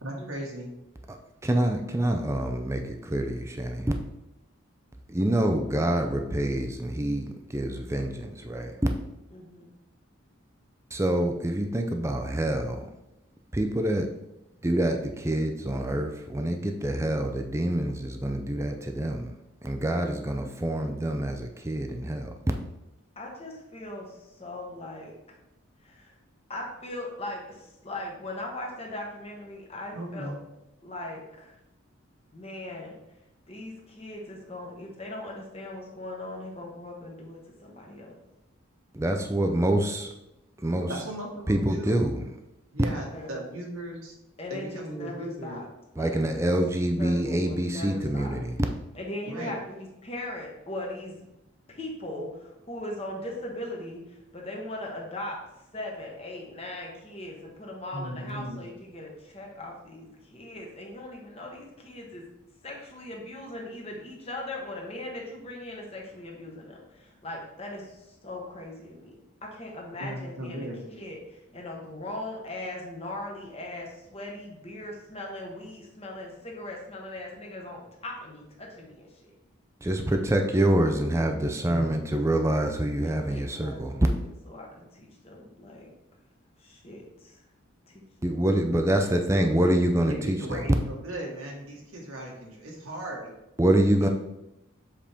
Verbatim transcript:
Not crazy. Can I can I um make it clear to you, Shani? You know God repays and He gives vengeance, right? Mm-hmm. So if you think about hell, people that do that to kids on earth, when they get to hell, the demons is going to do that to them. And God is going to form them as a kid in hell. I just feel so like, I feel like, like when I watched that documentary, I mm-hmm. felt like, man, these kids is going to, if they don't understand what's going on, they're going to grow up and do it to somebody else. That's what most most what people do. do. Yeah, the users. And it just never stops. Like in the L G B A B C community. And then you right. have these parents or these people who is on disability, but they want to adopt seven, eight, nine kids and put them all in the house so you can get a check off these kids. And you don't even know these kids is sexually abusing either each other or the man that you bring in is sexually abusing them. Like, that is so crazy to me. I can't imagine being a kid in a grown ass, gnarly ass, sweaty, beer smelling, weed smelling, cigarette smelling ass niggas on top of me, touching me and shit. Just protect yours and have discernment to realize who you have in your circle. So I can teach them, like, shit. Teach them. What, but that's the thing. What are you going to teach them? Good, man. These kids are out of control. It's hard. What are you going to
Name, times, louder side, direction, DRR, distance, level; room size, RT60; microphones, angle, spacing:
voice 1, 0.0-0.7 29.9-30.4 40.9-42.1 42.7-44.1 44.5-45.6 49.3-49.6 57.9-58.6 70.0-70.8 81.7-82.1 90.1-93.3, right 1 dB, 80° right, -2 dB, 1.6 m, -37 dB
voice 2, 1.4-3.9 5.1-8.7 10.9-12.9 13.5-14.1 14.6-19.3 19.6-22.3 38.9-40.1 40.6-40.9 41.5-42.2 46.0-48.6 79.8-84.0 88.2-90.6 93.6-94.1, right 1 dB, 15° right, 4 dB, 0.5 m, -26 dB
voice 3, 9.3-9.7 23.2-25.1 25.8-26.1 26.5-30.4 30.8-31.5 32.3-33.0 33.5-38.1 43.1-43.4 44.4-45.7 45.9-46.5 47.0-48.4 48.9-51.2 51.7-55.4 55.7-62.2 62.6-79.3 83.0-85.9 86.6-87.4, left 1 dB, 30° left, -1 dB, 1.2 m, -39 dB
7.4 x 4.3 x 3.5 m, 0.90 s
head